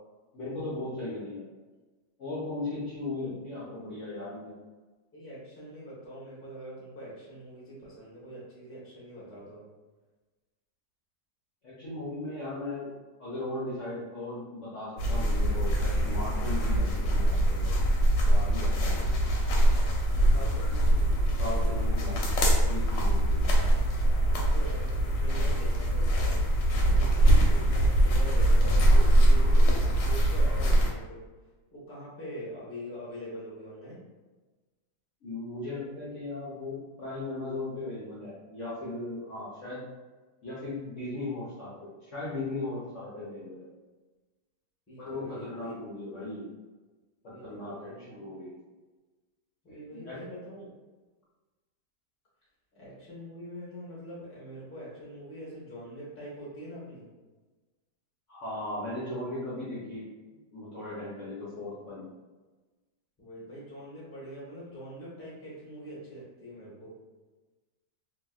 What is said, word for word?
मेरे को तो बहुत सही लगी है। और कौन सी अच्छी मूवी लगती है आपको बढ़िया यार मुझे। ये एक्शन में ही बताओ मेरे को, अगर तुमको एक्शन मूवीज ही पसंद है, कोई अच्छी सी एक्शन की बता दो। एक्शन मूवी में यार मैं अगर और डिसाइड और बता सकता हूँ तुम्हें तो ऐसे मार्को मूवी लगी थी यार सही वाली। याद नहीं आ रहा नाम। साउथ की थी? साउथ की थी यार, बड़ी अच्छी मूवी थी वो। मैंने ट्रेलर देखा था उसका, उसकी मैंने ट्रेलर देखा था, वो देख देख के आया था मैं वो वो कहाँ पे अभी अवेलेबल होगी ऑनलाइन? मुझे लगता है कि यार वो प्राइम अमेजोन पे अवेलेबल है, या फिर हाँ शायद, या फिर डिज्नी हॉटस्टार पे, शायद डिज्नी हॉटस्टार पे अवेलेबल है। पर ठीक है वो भाई, खतरनाक वही मूवी है भाई, वही खतरनाक देखूंगा एक्शन मैं। मूवी। वही वही मैं बताऊं, एक्शन मूवी में ना मतलब ए, मेरे को एक्शन मूवी ऐसे जॉन विक टाइप होती है ना अपनी। हाँ मैंने जॉन विक अभी देखी, वो थोड़े टाइम पहले जो फोर्थ वाली। वही भाई, जॉन विक बढ़िया, मतलब जॉन विक टाइप की एक्शन मूवी अच्छी लगती है मेरे को।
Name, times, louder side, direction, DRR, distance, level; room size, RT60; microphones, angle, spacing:
voice 1, 0.3-1.5 2.2-4.5 11.6-12.9 13.2-19.3 21.4-22.2 22.6-23.5 35.2-39.8 40.4-43.8 45.0-46.5 47.2-48.5 49.7-50.2 58.3-60.0 60.5-62.0, left 2 dB, 60° left, -9 dB, 0.8 m, -37 dB
voice 2, 5.1-9.6 20.1-22.2 23.5-26.4 27.0-31.2 31.7-34.0 44.9-45.7 47.3-48.2 49.6-50.7 52.7-57.0 63.2-66.9, equal, 10° left, -8 dB, 0.6 m, -43 dB
sound 1, 15.0-30.9, right 1 dB, 85° left, 1.3 m, -23 dB
2.9 x 2.6 x 2.3 m, 1.3 s
omnidirectional pair, 1.9 m